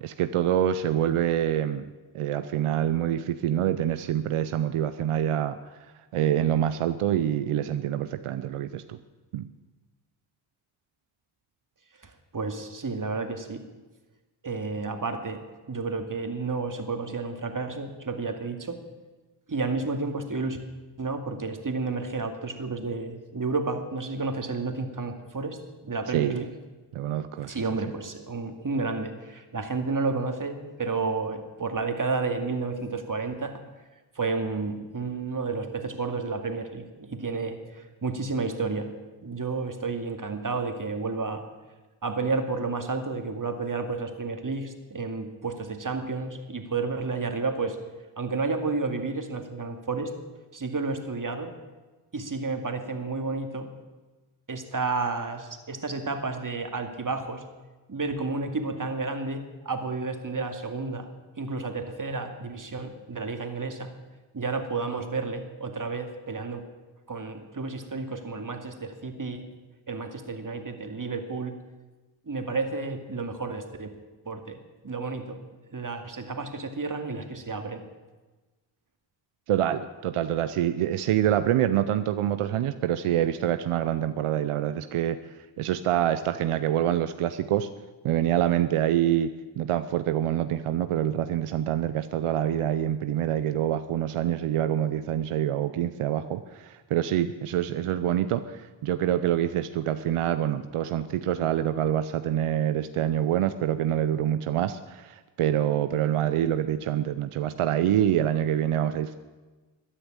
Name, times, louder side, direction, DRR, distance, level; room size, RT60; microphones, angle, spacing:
voice 1, 0.0-5.6 6.1-9.0 9.3-9.5 26.1-26.4 26.9-27.5 79.5-87.7 88.0-109.2, right 11 dB, 90° right, 11 dB, 0.7 m, -26 dB
voice 2, 12.0-13.6 14.4-15.4 15.7-18.8 19.5-20.6 21.0-25.6 25.8-26.5 27.4-33.6 34.2-38.9 39.2-41.4 42.0-47.8 48.2-50.1 50.5-51.5 52.1-53.7 54.5-57.4 57.9-61.1 61.4-63.9 64.3-66.6 67.1-69.5 69.9-71.6 72.3-73.9 74.3-75.4 75.7-77.8, right 3 dB, 40° right, 6 dB, 2.2 m, -31 dB
14.0 x 10.0 x 8.7 m, 1.2 s
supercardioid pair, 40°, 49 cm